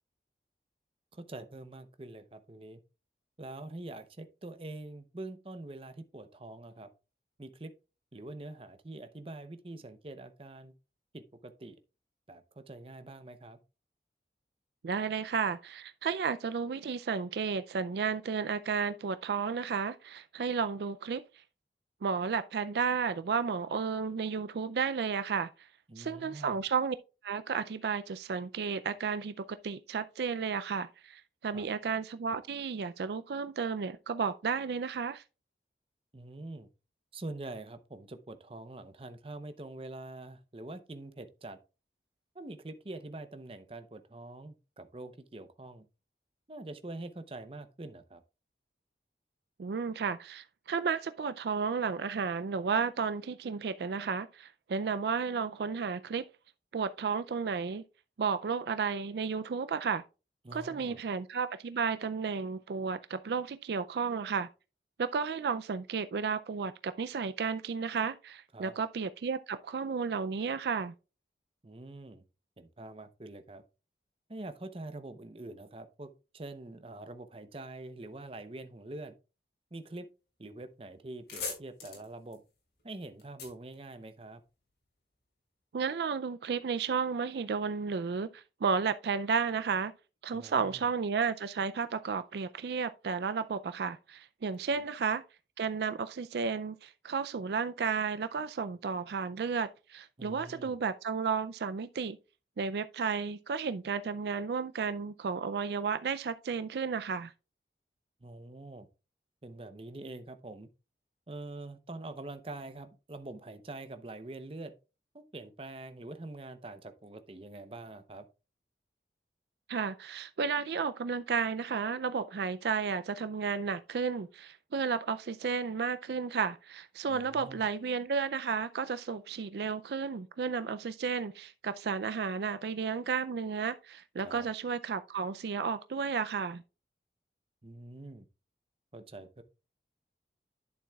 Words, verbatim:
เข้าใจเพิ่มมากขึ้นเลยครับตรงนี้แล้วถ้าอยากเช็คตัวเองเบื้องต้นเวลาที่ปวดท้องอะครับมีคลิปหรือว่าเนื้อหาที่อธิบายวิธีสังเกตอาการผิดปกติแบบเข้าใจง่ายบ้างไหมครับได้เลยค่ะ ถ้าอยากจะรู้วิธีสังเกตสัญญาณเตือนอาการปวดท้องนะคะ ให้ลองดูคลิปหมอแลบแพนด้าหรือว่าหมอเอิงใน ยูทูบ ได้เลยอะค่ะ อืซึ่งทั้งสองช่อมงนี้นะคะก็อธิบายจุดสังเกตอาการผิดปกติชัดเจนเลยอะค่ะ ถ้าครับ มีอาการเฉพาะที่อยากจะรู้เพิ่มเติมเนี่ยก็บอกได้เลยนะคะ อืมส่วนใหญ่ครับผมจะปวดท้องหลังทานข้าวไม่ตรงเวลาหรือว่ากินเผ็ดจัดถ้ามีคลิปที่อธิบายตำแหน่งการปวดท้องกับโรคที่เกี่ยวข้องน่าจะช่วยให้เข้าใจมากขึ้นนะครับอืมค่ะถ้ามักจะปวดท้องหลังอาหารหรือว่าตอนที่กินเผ็ดนะนะคะแนะนำว่าให้ลองค้นหาคลิปปวดท้องตรงไหนบอกโรคอะไรใน ยูทูบ อะค่ะอ๋อก็จะมีแผนภาพอธิบายตำแหน่งปวดกับโรคที่เกี่ยวข้องอะค่ะแล้วก็ให้ลองสังเกตเวลาปวดกับนิสัยการกินนะคะแล้วก็เปครับรียบเทียบกับข้อมูลเหล่านี้อะค่ะ อืมเห็นภาพมากขึ้นเลยครับถ้าอยากเข้าใจระบบอื่นๆนะครับพวกเช่นอ่าระบบหายใจหรือว่าไหลเวียนของเลือดมีคลิปหรือเว็บไหนที่เปรียบเทียบแต่ละระบบให้เห็นภาพรวมง่ายๆไหมครับงั้นลองดูคลิปในช่องมหิดลหรือหมอแลบแพนด้านะคะทั้อ๋องสองช่องเนี้ยจะใช้ภาพประกอบเปรียบเทียบแต่ละระบบอะค่ะอย่างเช่นนะคะแกนนำออกซิเจนเข้าสู่ร่างกายแล้วก็ส่งต่อผ่านเลือดหอืรือว่าจะดูแบม บจำลองสามมิติในเว็บไทยก็เห็นการทำงานร่วมกันของอวัยวะได้ชัดเจนขึ้นนะคะ อ๋อเป็นแบบนี้นี่เองครับผมเอ่อตอนออกกำลังกายครับระบบหายใจกับไหลเวียนเลือดต้องเปลี่ยนแปลงหรือว่าทำงานต่างจากปกติยังไงบ้างอะครับค่ะเวลาที่ออกกำลังกายนะคะระบบหายใจอ่ะจะทำงานหนักขึ้นเพื่อรับออกซิเจนมากขึ้นค่ะส่อืวนระบบไหลมเวียนเลือดนะคะก็จะสูบฉีดเร็วขึ้นเพื่อนำออกซิเจนกับสารอาหารน่ะไปเลี้ยงกล้ามเนื้อแล้วก็จะช่ครับวยขับของเสียออกด้วยอะค่ะ อืมเข้าใจครับ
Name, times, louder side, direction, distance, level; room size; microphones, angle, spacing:
voice 1, 1.1-2.8 3.4-6.9 7.4-7.7 8.1-10.7 11.1-11.7 12.3-13.6 25.9-26.6 31.5-31.7 36.1-36.7 37.1-41.6 42.3-45.9 46.5-48.2 60.4-61.0 68.5-68.7 71.6-72.2 72.6-73.6 74.3-79.1 79.7-80.1 80.4-82.4 82.8-84.4 90.3-90.9 94.7-94.8 100.2-100.8 108.2-108.9 109.4-110.7 111.3-114.7 115.1-118.3 127.1-127.6 134.2-134.5 137.6-138.3 138.9-139.4, right 2 dB, 30° right, 0.7 m, -45 dB
voice 2, 14.8-21.2 22.0-25.5 26.0-27.0 27.2-35.2 49.6-56.2 56.7-57.8 58.2-60.0 60.5-64.5 65.0-70.9 85.7-89.9 90.2-95.2 95.6-102.2 102.6-107.3 119.7-136.6, right 5 dB, 70° right, 0.4 m, -33 dB
sound 1, 80.5-80.7 81.0-84.6, left 4 dB, 75° left, 4.8 m, -43 dB
11.0 x 7.0 x 2.3 m
head